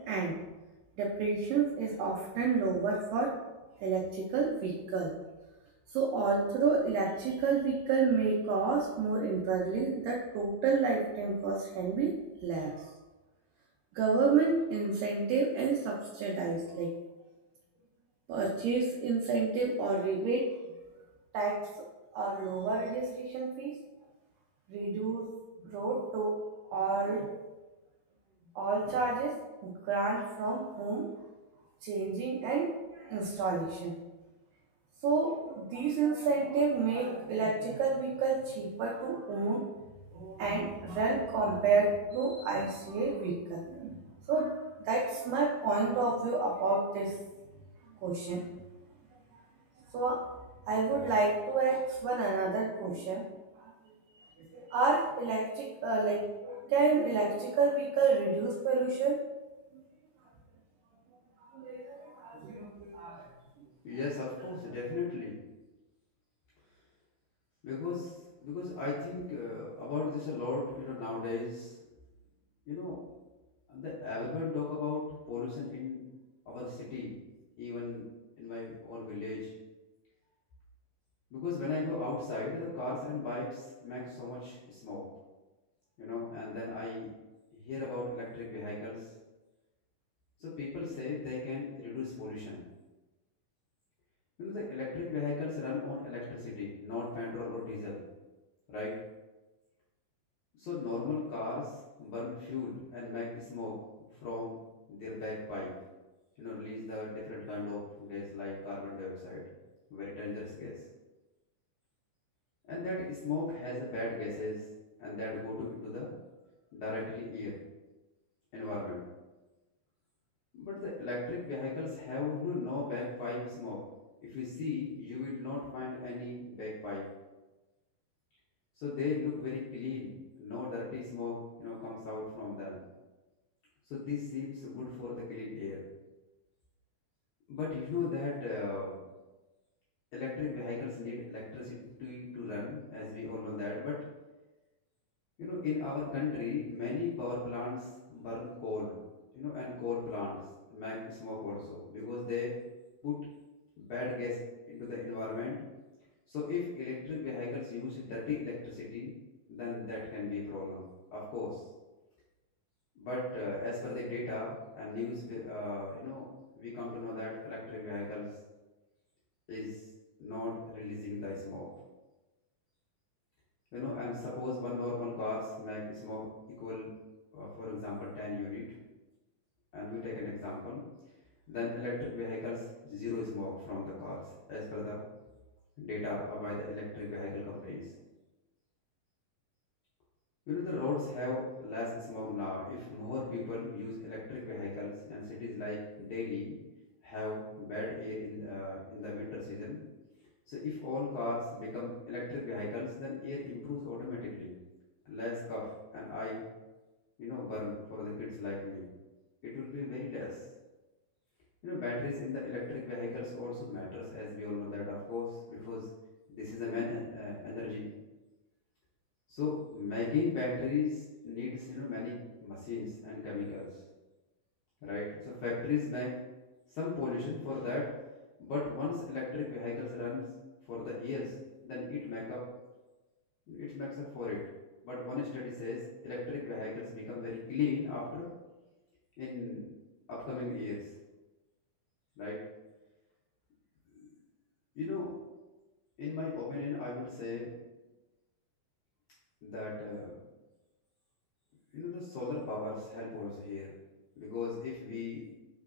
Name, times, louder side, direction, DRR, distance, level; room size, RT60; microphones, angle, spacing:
voice 1, 1.0-3.3 3.8-5.1 5.9-12.2 12.4-12.9 13.9-16.9 18.3-20.5 21.3-21.9 22.1-23.8 24.7-25.3 25.6-26.4 26.7-27.4 28.6-31.1 31.8-34.0 35.0-39.7 40.1-44.0 44.3-44.5 44.8-47.2 48.0-48.4 49.9-50.2 50.7-53.3 53.6-53.7 54.1-59.2 61.4-63.3, right 4 dB, 85° right, -2 dB, 2.2 m, -30 dB
voice 2, 63.8-65.4 67.6-71.8 72.7-73.0 73.7-76.0 76.5-77.1 77.6-78.1 78.4-79.5 81.3-85.0 86.0-87.1 87.5-89.1 90.4-92.6 94.4-98.0 98.7-99.0 100.6-104.6 104.9-105.7 106.4-109.5 109.9-110.8 112.7-114.6 115.0-116.1 116.7-117.6 118.5-119.0 120.5-123.8 124.3-127.1 128.8-132.8 133.9-135.9 137.5-139.0 140.1-144.0 145.4-149.0 149.3-150.4 150.7-152.6 153.0-153.2 153.8-154.4 154.7-155.7 156.3-159.1 159.5-161.7 163.0-168.4 169.5-169.9 170.2-171.7 173.7-176.3 176.6-176.9 177.3-178.7 179.7-180.8 181.5-185.1 185.8-187.9 190.5-196.6 197.0-199.8 200.5-204.5 205.1-206.4 207.2-208.9 209.4-210.4 211.6-215.9 216.3-217.9 219.3-223.8 224.8-226.2 226.7-227.9 228.4-230.3 230.7-231.4 231.6-232.4 233.5-234.4 234.8-238.3 239.2-239.7 240.1-240.9 242.2-242.4 243.9-244.1 244.8-245.1 246.0-247.5 249.4-250.1 251.7-253.7 254.2-255.3, left 3 dB, 75° left, -8 dB, 1.9 m, -37 dB
4.7 x 3.8 x 2.4 m, 1.1 s
omnidirectional pair, 3.9 m